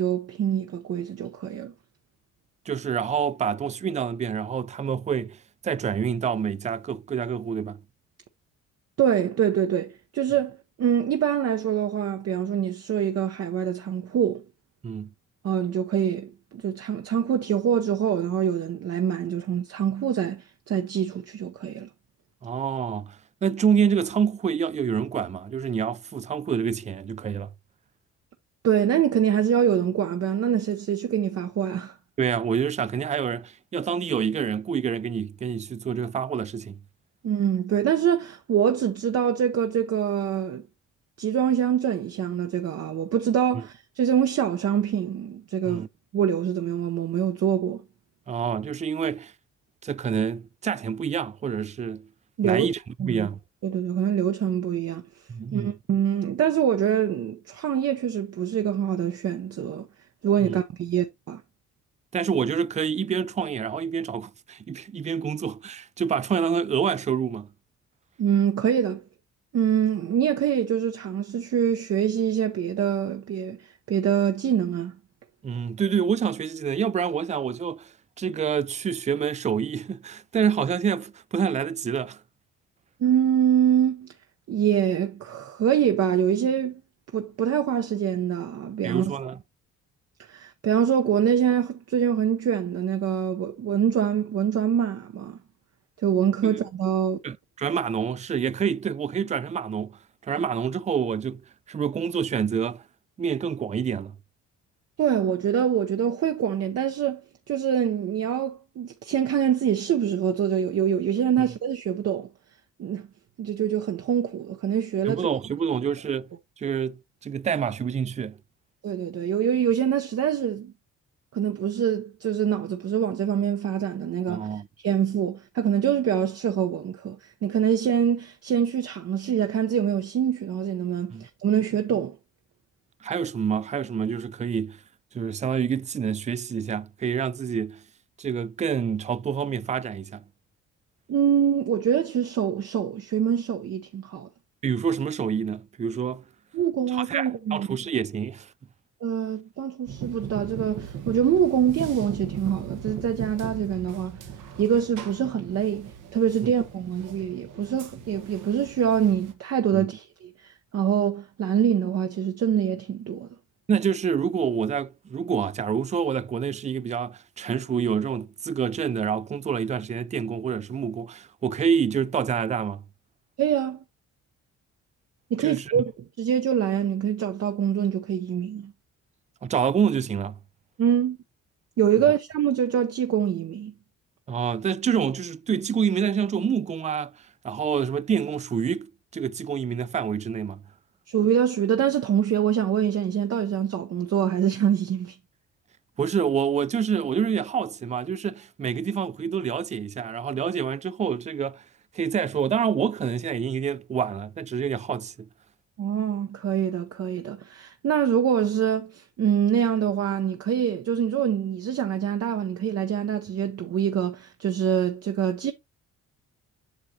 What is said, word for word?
就拼一个柜子就可以了。就是然后把东西运到那边，然后他们会再转运到每家各各家各户，对吧？对对对对，就是嗯，一般来说的话，比方说你设一个海外的仓库，嗯呃，你就可以就仓仓库提货之后，然后有人来买，你就从仓库再再寄出去就可以了。哦，那中间这个仓库会要要有人管吗？就是你要付仓库的这个钱就可以了。对，那你肯定还是要有人管，不然那你谁谁去给你发货呀？对呀，我就是想，肯定还有人要当地有一个人雇一个人给你给你去做这个发货的事情。嗯，对，但是我只知道这个这个集装箱整箱的这个啊，我不知道嗯就这种小商品这个嗯，物流是怎么样，我我没有做过。哦，就是因为这可能价钱不一样，或者是难易流程，程度不一样。对对对，可能流程不一样。嗯嗯嗯，但是我觉得创业确实不是一个很好的选择，如果你刚嗯，毕业的话。但是我就是可以一边创业，然后一边找工，一边一边工作，就把创业当成额外收入嘛。嗯，可以的。嗯，你也可以就是尝试去学习一些别的别别的技能啊。嗯，对对，我想学习技能，要不然我想我就这个去学门手艺，但是好像现在不不太来得及了。嗯，也可以吧，有一些不不太花时间的，比比如方说呢，比方说国内现在最近很卷的那个文文转文转码嘛，就文科转到转码农是也可以，对，我可以转成码农，转成码农之后，我就是不是工作选择面更广一点了？对，我觉得我觉得会广点，但是就是你要先看看自己适不适合做这个有有有有些人他实嗯，在是学不懂，嗯，就就就很痛苦，可能学了之后，学不懂，学不懂就是就是这个代码学不进去。对对对，有有有些人他实在是可能不是就是脑子不是往这方面发展的那个哦，天赋，他可能就是比较适合文科，你可能先先去尝试一下，看自己有没有兴趣，然后自己能不能能嗯，不能学懂。还有什么吗？还有什么就是可以就是相当于一个技能学习一下，可以让自己这个更朝多方面发展一下。嗯，我觉得其实手手学一门手艺挺好的。比如说什么手艺呢？比如说木工啊，电炒菜，当厨工，师也行。呃，当厨师不知道这个，我觉得木工、电工其实挺好的。这是在加拿大这边的话，一个是不是很累，特别是电工嘛，也也不是很也也不是需要你太多的嗯，体力。然后蓝领的话，其实挣的也挺多的。那就是如果我在如果啊假如说我在国内是一个比较成熟有这种资格证的，然后工作了一段时间的电工或者是木工，我可以就是到加拿大吗？可以啊，你可以直就是接直接就来啊，你可以找到工作，你就可以移民啊。找到工作就行了。嗯，有一个啊项目就叫技工移民。啊，但这种就是对技工移民，但是像这种木工啊，然后什么电工，属于这个技工移民的范围之内吗？属于的，属于的。但是同学，我想问一下，你现在到底是想找工作还是想移民？不是，我我就是我就是有点好奇嘛，就是每个地方我可以都了解一下，然后了解完之后，这个可以再说。当然，我可能现在已经有点晚了，但只是有点好奇。哦，可以的，可以的。那如果是嗯那样的话，你可以就是你如果你是想来加拿大的话，你可以来加拿大直接读一个就是这个技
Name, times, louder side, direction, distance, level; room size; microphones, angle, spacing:
voice 1, 0.0-1.7 9.0-14.4 15.4-21.9 28.6-31.9 37.2-40.6 41.2-45.8 46.1-47.8 52.4-52.7 53.0-53.3 53.6-55.0 55.5-59.9 60.2-61.4 68.2-69.0 69.5-75.0 83.0-84.1 84.5-86.8 87.1-89.2 90.2-95.4 96.0-97.2 105.0-107.2 107.5-112.3 112.8-113.1 113.4-115.3 118.8-120.7 121.3-132.2 141.1-144.3 146.5-147.7 149.0-154.2 154.6-163.3 173.4-173.8 175.3-178.7 180.8-181.2 181.8-183.7 191.1-195.2 205.8-215.5, right 9 dB, 55° right, 0.8 m, -25 dB
voice 2, 2.7-5.4 5.6-7.8 14.8-15.1 22.4-27.5 32.2-36.8 45.7-45.9 48.3-49.3 49.8-52.1 52.4-53.4 55.3-55.8 60.4-60.6 62.1-67.5 75.4-82.2 88.8-89.4 96.4-96.6 97.2-100.0 100.2-101.4 101.7-102.8 103.2-104.1 111.4-111.5 115.0-118.4 124.3-124.7 131.1-131.3 133.0-134.8 135.1-137.8 138.2-140.2 144.6-146.2 146.9-148.5 156.4-156.5 159.7-159.9 163.7-172.8 175.4-175.6 179.4-180.4 184.3-187.1 187.4-190.6 196.0-201.6 201.9-205.3, right 7 dB, 25° right, 0.4 m, -27 dB
sound 1, 149.9-159.3, right 8 dB, 85° right, 1.3 m, -38 dB
8.2 x 6.1 x 2.7 m
cardioid pair, 90°, 30 cm